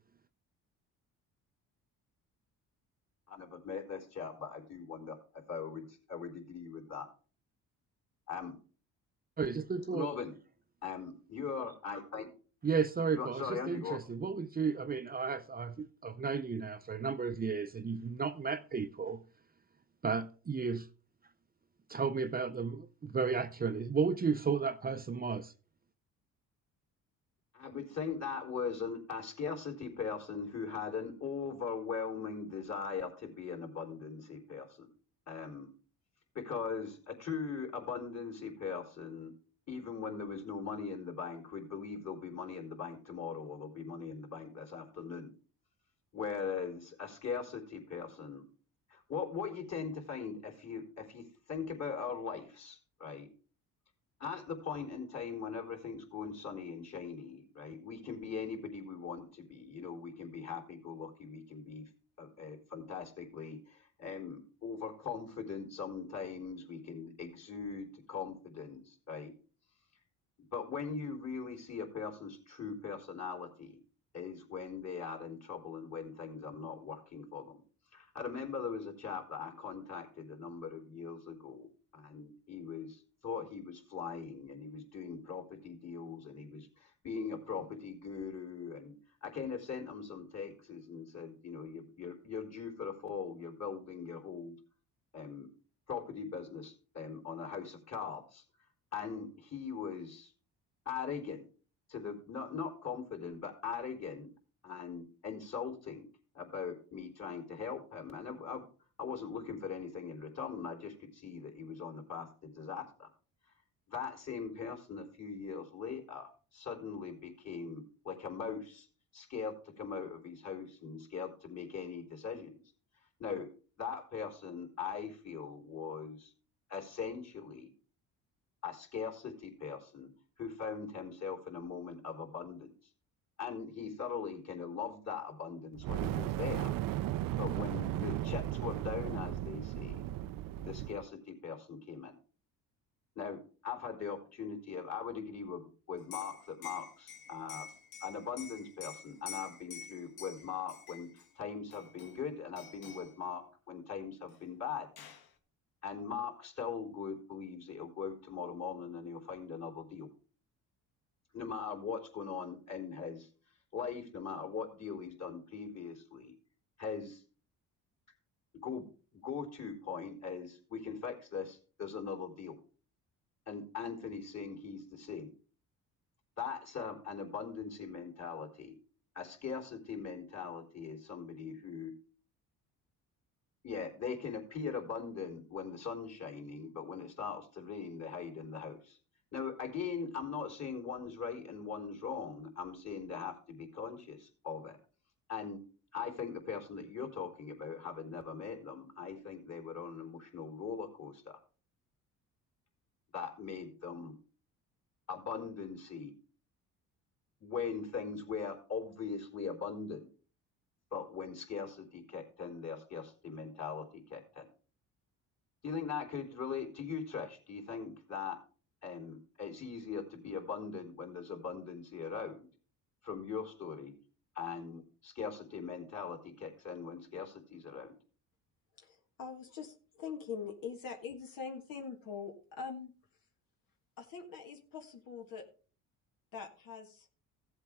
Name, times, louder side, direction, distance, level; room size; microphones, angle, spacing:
voice 1, 3.3-7.1 8.3-8.6 9.9-10.3 10.8-12.3 13.1-14.0 27.5-34.9 35.3-35.7 36.3-39.3 39.7-45.3 46.1-48.5 48.9-53.3 54.2-61.9 62.2-69.3 70.5-73.8 74.1-77.6 77.9-88.9 89.2-94.5 95.1-95.5 95.9-98.4 98.9-100.3 100.9-101.4 101.9-104.3 104.6-106.1 106.3-108.6 109.0-113.1 113.9-118.9 119.1-122.6 123.2-123.5 123.8-126.3 126.7-127.7 128.6-130.1 130.4-132.7 133.4-136.7 137.4-140.0 140.6-142.2 143.2-147.7 148.0-154.9 155.8-160.1 161.3-163.3 163.7-166.3 166.8-167.2 168.5-168.8 169.1-172.6 173.5-175.3 176.4-178.8 179.2-181.9 183.6-189.0 189.3-194.8 195.3-195.6 195.9-201.4 203.1-204.1 205.1-206.1 207.4-210.1 210.9-214.5 215.6-218.4 218.8-222.5 223.0-223.9 224.3-227.9, left 6 dB, 45° left, 3.9 m, -41 dB
voice 2, 9.4-10.1 12.6-19.2 20.0-20.9 21.9-25.5, right 5 dB, 25° right, 0.7 m, -33 dB
Fire, 135.7-141.0, right 14 dB, 70° right, 0.6 m, -35 dB
Liquid, 146.0-151.3 151.7-152.3 152.6-153.1 154.3-154.4 154.7-155.3, left 8 dB, 90° left, 1.5 m, -49 dB
voice 3, 228.8-232.9 234.0-235.5 236.3-237.1, left 6 dB, 70° left, 1.8 m, -43 dB
15.0 x 7.8 x 3.7 m
supercardioid pair, 85°, 35 cm